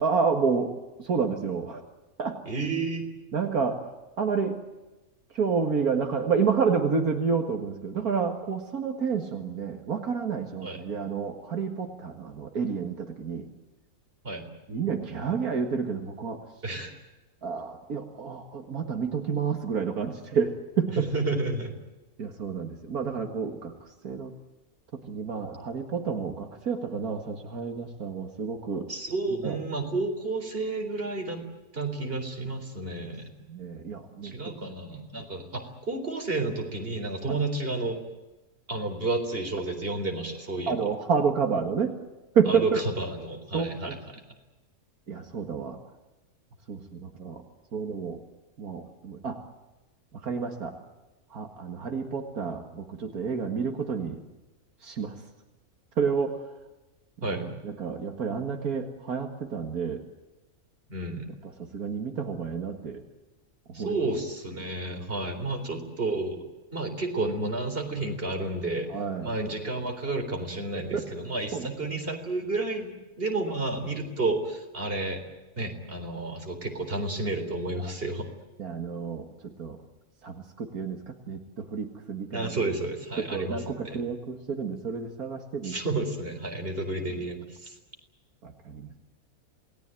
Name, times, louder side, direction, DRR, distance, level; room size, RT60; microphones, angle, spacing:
voice 1, 0.0-0.7 1.0-1.8 2.2-2.4 3.3-3.8 4.2-4.6 5.3-13.5 14.7-16.4 17.4-21.1 22.2-23.7 24.0-24.3 25.1-28.9 29.4-29.6 33.5-34.5 35.1-35.2 37.3-37.4 40.7-41.9 42.3-42.6 43.5-44.0 45.1-45.8 46.7-47.4 47.7-48.2 48.6-49.4 50.1-50.8 51.3-54.2 54.8-55.1 56.0-56.4 57.2-60.0 61.6-63.0 63.7-64.0 68.9-69.4 70.7-71.1 71.5-71.7 73.4-73.5 77.8-77.9 78.6-79.8 80.2-82.6 83.2-85.8 88.4-89.0, right 6 dB, 75° right, 4 dB, 2.4 m, -29 dB
voice 2, 2.5-3.1 10.6-10.8 14.2-14.5 16.6-16.9 21.0-21.8 28.9-31.4 31.7-33.3 34.2-38.0 38.7-40.7 42.5-44.0 57.2-57.5 60.9-61.3 63.7-66.4 66.7-68.9 69.2-75.2 75.6-78.3 82.3-84.0 85.6-87.8, right 2 dB, 40° right, 4 dB, 4.3 m, -31 dB
28.0 x 19.0 x 9.2 m, 1.1 s
omnidirectional pair, 1.6 m